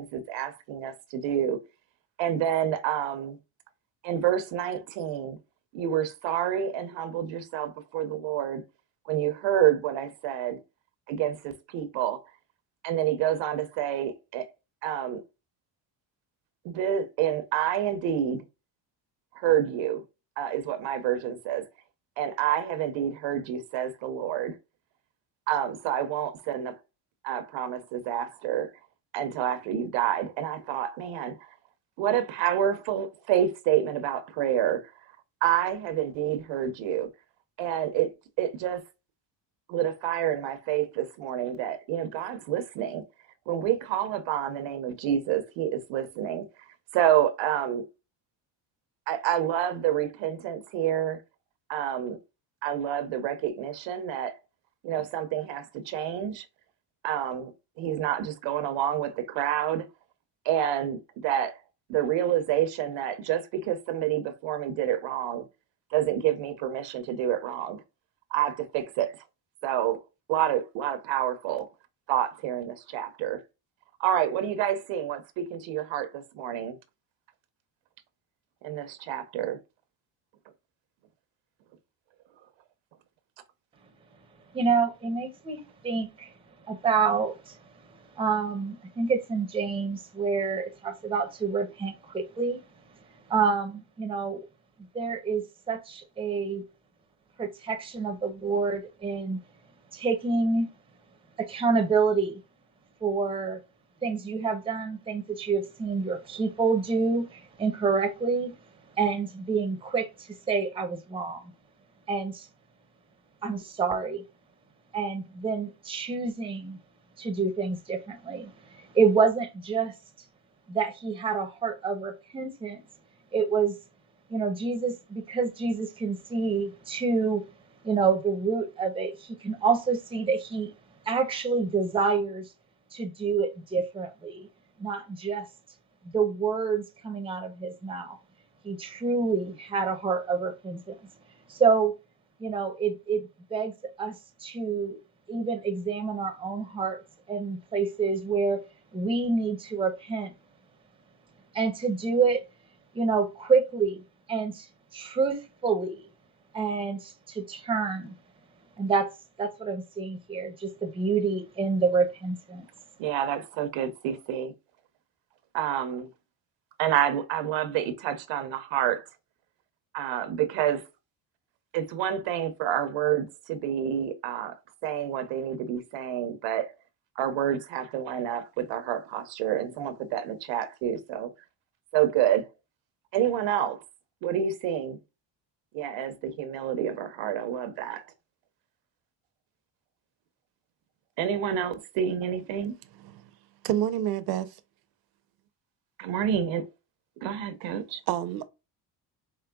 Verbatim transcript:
it's asking us to do. And then um, in verse nineteen, you were sorry and humbled yourself before the Lord when you heard what I said against his people. And then he goes on to say, um, this, and I indeed heard you, uh, is what my version says. And I have indeed heard you, says the Lord. Um, so I won't send the uh, promised disaster until after you've died. And I thought, man, what a powerful faith statement about prayer. I have indeed heard you. And it it just lit a fire in my faith this morning that, you know, God's listening. When we call upon the name of Jesus, he is listening. So um, I, I love the repentance here. Um, I love the recognition that, you know, something has to change. Um, he's not just going along with the crowd, and that the realization that just because somebody before me did it wrong doesn't give me permission to do it wrong. I have to fix it. So a lot of, a lot of powerful thoughts here in this chapter. All right. What are you guys seeing? What's speaking to your heart this morning in this chapter? You know, it makes me think about, um, I think it's in James where it talks about to repent quickly. Um, you know, there is such a protection of the Lord in taking accountability for things you have done, things that you have seen your people do incorrectly, and being quick to say, I was wrong, and I'm sorry, and then choosing to do things differently. It wasn't just that he had a heart of repentance. It was, you know, Jesus, because Jesus can see to, you know, the root of it, he can also see that he actually desires to do it differently, not just the words coming out of his mouth. He truly had a heart of repentance. So, you know, it, it begs us to even examine our own hearts and places where we need to repent, and to do it, you know, quickly and truthfully, and to turn. And that's that's what I'm seeing here, just the beauty in the repentance. Yeah, that's so good, Cece. Um, and I I love that you touched on the heart, uh, because it's one thing for our words to be uh, saying what they need to be saying, but our words have to line up with our heart posture. And someone put that in the chat too. So, so good. Anyone else? What are you seeing? Yeah, as the humility of our heart. I love that. Anyone else seeing anything? Good morning, Mary Beth. Good morning. And go ahead, Coach. Um,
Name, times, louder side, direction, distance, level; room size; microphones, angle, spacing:
voice 1, 0.0-1.6 2.2-3.4 4.0-5.4 5.7-8.6 9.1-10.6 11.1-12.2 12.8-14.4 14.8-15.2 16.6-18.4 19.4-20.0 20.4-21.6 22.2-24.5 25.5-26.7 27.2-28.7 29.1-31.4 32.0-34.8 35.4-37.1 37.6-38.1 38.4-38.8 39.7-43.0 43.5-46.5 46.9-47.8 49.1-51.2 51.7-52.2 52.6-54.3 54.8-56.4 57.0-57.5 57.8-59.9 60.4-61.6 61.9-65.5 65.9-67.8 68.3-69.1 69.6-70.0 70.3-71.7 72.1-73.4 74.0-76.8 78.6-79.6 163.0-164.5 165.5-166.1 166.8-169.1 169.9-170.8 171.7-174.6 174.8-176.7 177.2-181.3 181.9-182.5 183.1-183.8 184.2-185.0 185.7-188.0 191.2-192.8 196.0-196.6 197.2-198.0, right 11 dB, 90° right, 0.9 m, -28 dB
voice 2, 84.5-86.3 86.7-87.6 88.2-92.6 93.3-94.5 94.9-96.6 97.4-99.4 99.9-100.7 101.4-102.4 103.0-103.6 104.0-108.5 109.0-111.4 112.1-112.5 113.4-114.2 114.9-116.8 117.2-119.9 120.7-122.8 123.3-123.7 124.3-127.4 127.8-130.7 131.1-132.5 132.9-134.5 134.8-135.5 136.0-138.2 138.6-141.0 141.5-141.9 142.4-143.7 144.0-144.1 144.4-145.0 145.3-147.0 147.3-148.6 148.9-150.3 151.5-152.4 152.9-154.0 154.3-154.7 154.9-156.0 156.5-158.1 158.8-159.1 159.4-162.7, right 5 dB, 15° right, 0.5 m, -27 dB
voice 3, 193.6-194.5 198.1-198.5, right 11 dB, 55° right, 0.6 m, -28 dB
4.9 x 3.2 x 2.2 m
cardioid pair, 150°, 44 cm